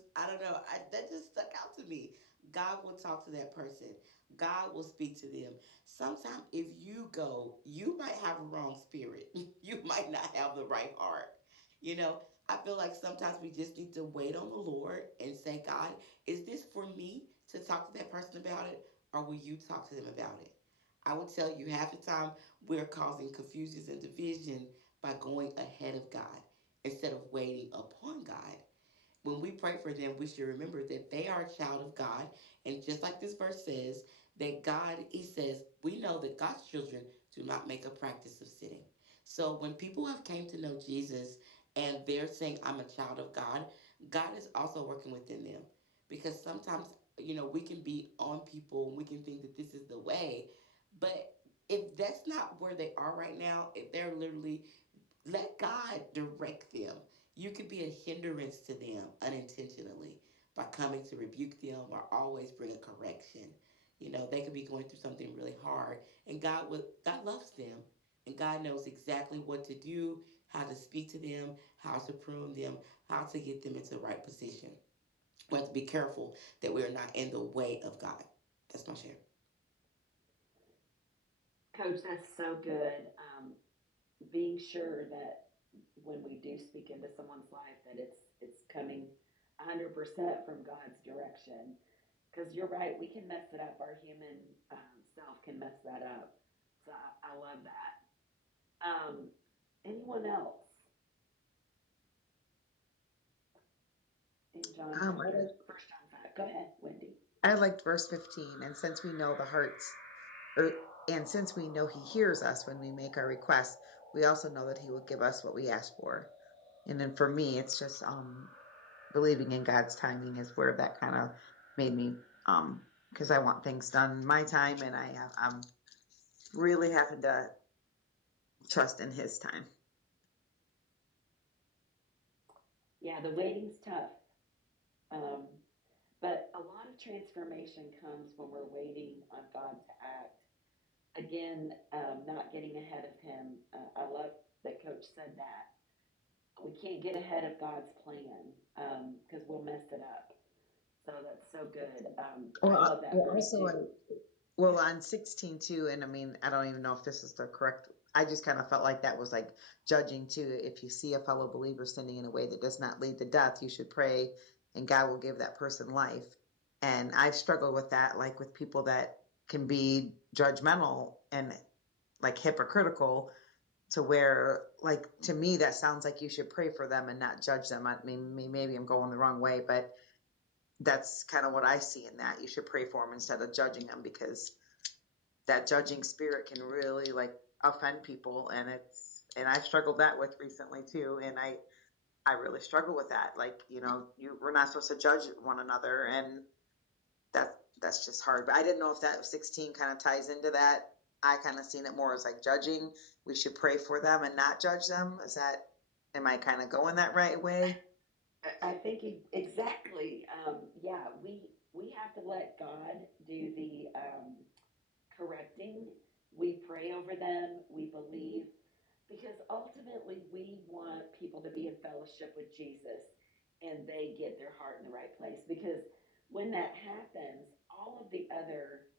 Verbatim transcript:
I don't know. I, that just stuck out to me. God will talk to that person. God will speak to them. Sometimes if you go, you might have a wrong spirit. You might not have the right heart. You know, I feel like sometimes we just need to wait on the Lord and say, God, is this for me to talk to that person about it, or will you talk to them about it? I will tell you, half the time we're causing confusions and division by going ahead of God instead of waiting upon God. When we pray for them, we should remember that they are a child of God. And just like this verse says, that God, he says, we know that God's children do not make a practice of sinning. So when people have came to know Jesus and they're saying, I'm a child of God, God is also working within them. Because sometimes, you know, we can be on people and we can think that this is the way. But if that's not where they are right now, if they're literally, let God direct them. You could be a hindrance to them unintentionally by coming to rebuke them or always bring a correction. You know, they could be going through something really hard, and God will, God loves them, and God knows exactly what to do, how to speak to them, how to prune them, how to get them into the right position. We have to be careful that we are not in the way of God. That's my share. Coach, that's so good. Um, being sure that when we do speak into someone's life, that it's it's coming one hundred percent from God's direction. Because you're right, we can mess it up. Our human um, self can mess that up. So I, I love that. Um, anyone else? In John, um, First John five. Go ahead, Wendy. I liked verse fifteen. And since we know the hearts, or, and since we know he hears us when we make our requests, we also know that he will give us what we ask for. And then for me, it's just um, believing in God's timing is where that kind of made me, um, because I want things done in my time, and I have, I'm really having to trust in his time. Yeah, the waiting's tough. Um, but a lot of transformation comes when we're waiting on God to act. Again, um, not getting ahead of him. Uh, I love that Coach said that. We can't get ahead of God's plan because um, we'll mess it up. So that's so good. Um, well, I love that. Well, also, I, well, on sixteen too, and I mean, I don't even know if this is the correct. I just kind of felt like that was like judging too. If you see a fellow believer sinning in a way that does not lead to death, you should pray, and God will give that person life. And I've struggled with that, like with people that can be judgmental and like hypocritical, to where, like, to me, that sounds like you should pray for them and not judge them. I mean, maybe I'm going the wrong way, but that's kind of what I see in that. You should pray for them instead of judging them, because that judging spirit can really like offend people. And it's, and I struggled that with recently too. And I, I really struggle with that. Like, you know, you, we're not supposed to judge one another, and that, that's just hard. But I didn't know if that sixteen kind of ties into that. I kind of seen it more as like judging. We should pray for them and not judge them. Is that, am I kind of going that right way? I think exactly. Um, yeah, we we have to let God do the um, correcting. We pray over them. We believe, because ultimately we want people to be in fellowship with Jesus and they get their heart in the right place. Because when that happens, all of the other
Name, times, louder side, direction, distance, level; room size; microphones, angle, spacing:
voice 1, 0.0-2.1 2.4-11.3 11.5-12.2 12.5-17.2 17.5-18.8 19.1-20.5 21.1-24.7 25.0-26.4 26.8-28.6 29.2-37.0 37.3-45.6 46.1-46.9 47.2-50.4 51.0-51.2 51.7-54.8 55.2-57.0 57.4-60.1 60.6-63.5 64.0-67.8 68.3-70.2 70.5-74.7 75.5-78.1 78.7-79.2, right 2 dB, 70° right, 0.7 m, -40 dB
voice 2, 81.7-83.6 84.2-85.4 85.7-88.1 88.4-89.1 89.6-91.7 92.3-96.3 96.9-98.0 98.8-99.3 99.8-100.6 104.5-107.1 133.0-134.2 135.1-135.6 136.2-140.3 141.1-144.3 144.6-145.7 146.6-150.3 151.0-153.7 154.6-154.8 207.6-207.8 208.4-211.5 211.7-214.4 215.1-215.9 216.3-218.5 219.1-223.0 223.6-225.8 226.3-228.8, equal, 25° right, 0.5 m, -43 dB
voice 3, 104.9-105.5 107.4-109.9 110.6-110.8 111.1-113.7 114.1-116.2 116.9-118.5 119.1-121.3 121.8-122.2 122.4-122.8 123.1-125.6 126.5-127.5 128.7-129.6 152.6-154.2 154.6-157.7 158.1-164.3 164.7-166.2 166.8-168.5 168.7-169.1 169.5-171.6 172.2-173.2 173.9-179.8 180.8-184.5 185.5-187.3 187.6-188.8 189.4-191.6 192.3-196.4 197.3-197.5 197.8-200.8 201.2-202.9 203.3-205.6 206.1-207.7, left 5 dB, 60° left, 0.4 m, -32 dB
sound 1, 107.7-123.4, left 1 dB, 5° left, 0.8 m, -55 dB
5.5 x 2.2 x 3.4 m
head